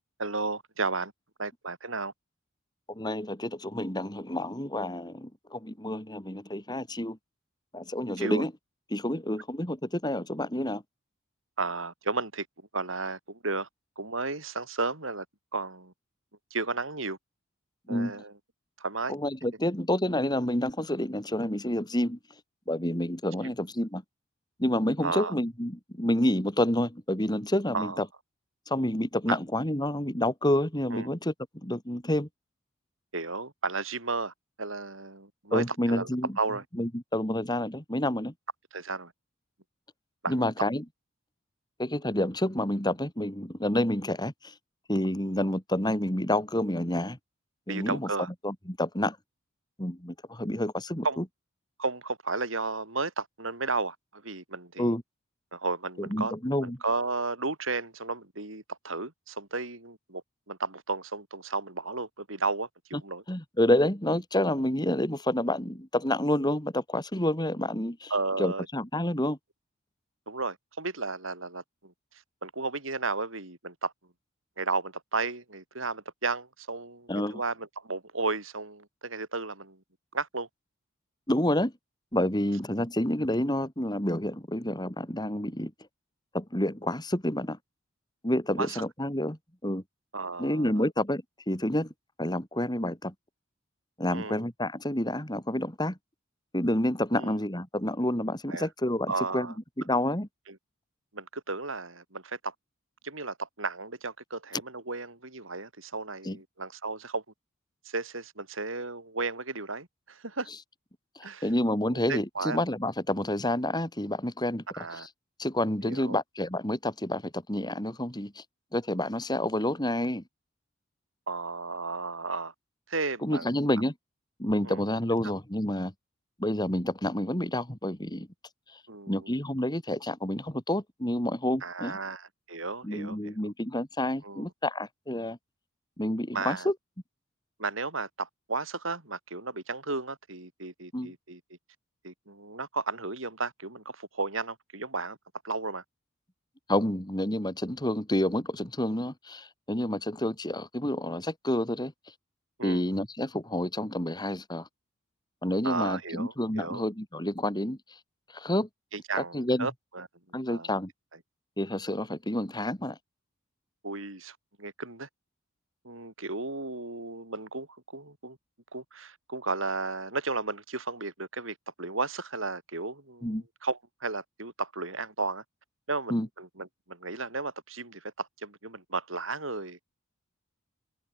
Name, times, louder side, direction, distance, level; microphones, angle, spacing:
voice 1, 0.2-1.1 1.4-2.1 8.2-8.4 11.6-12.5 12.7-13.7 14.0-15.3 15.5-15.9 16.5-17.2 17.9-18.3 18.8-19.2 25.0-25.3 27.7-28.0 29.3-29.4 30.9-31.1 33.1-36.1 36.4-36.6 38.7-39.1 40.2-40.5 47.7-48.3 51.0-51.2 51.8-54.9 55.5-63.2 68.1-68.7 70.3-71.9 72.4-73.9 74.6-79.8 80.1-80.5 88.6-88.8 90.1-90.9 94.1-94.4 97.1-97.3 98.5-98.7 99.1-99.6 100.5-100.6 101.1-102.5 103.0-107.2 107.8-110.5 111.2-111.5 111.9-112.6 114.7-115.1 115.8-116.2 121.3-122.5 122.9-123.5 124.6-124.8 128.9-129.3 131.6-133.3 134.2-134.5 136.3-136.7 137.6-141.4 142.0-145.2 145.4-145.8 152.6-152.8 155.6-156.8 158.9-160.1 160.5-160.7 163.8-165.1 165.8-167.7 167.9-168.4 168.7-175.4 175.9-179.8, right 3 dB, 75° right, 6.1 m, -33 dB
voice 2, 2.9-7.2 7.7-8.5 8.9-10.8 17.9-18.2 19.1-22.2 22.7-24.0 24.6-28.1 28.7-31.3 31.6-32.3 35.5-36.3 36.8-38.3 40.3-40.8 41.8-44.5 44.9-47.2 47.7-48.1 48.4-49.2 49.8-51.2 54.8-55.0 56.0-56.8 63.3-68.1 68.4-69.4 77.1-77.4 81.3-81.7 82.1-85.7 86.3-87.6 88.2-89.8 90.4-91.9 92.2-93.1 94.0-96.0 96.5-99.5 99.8-100.3 106.2-106.4 111.4-114.8 115.4-118.4 118.7-120.2 123.2-123.9 124.4-125.9 126.4-128.3 129.1-132.0 132.8-135.4 136.0-136.7 140.9-141.1 146.7-151.9 152.6-154.7 155.4-157.8 158.3-158.7 159.3-159.7 160.3-160.9 161.6-163.0 173.2-173.4 176.1-176.3, left 1 dB, 20° left, 4.3 m, -29 dB
head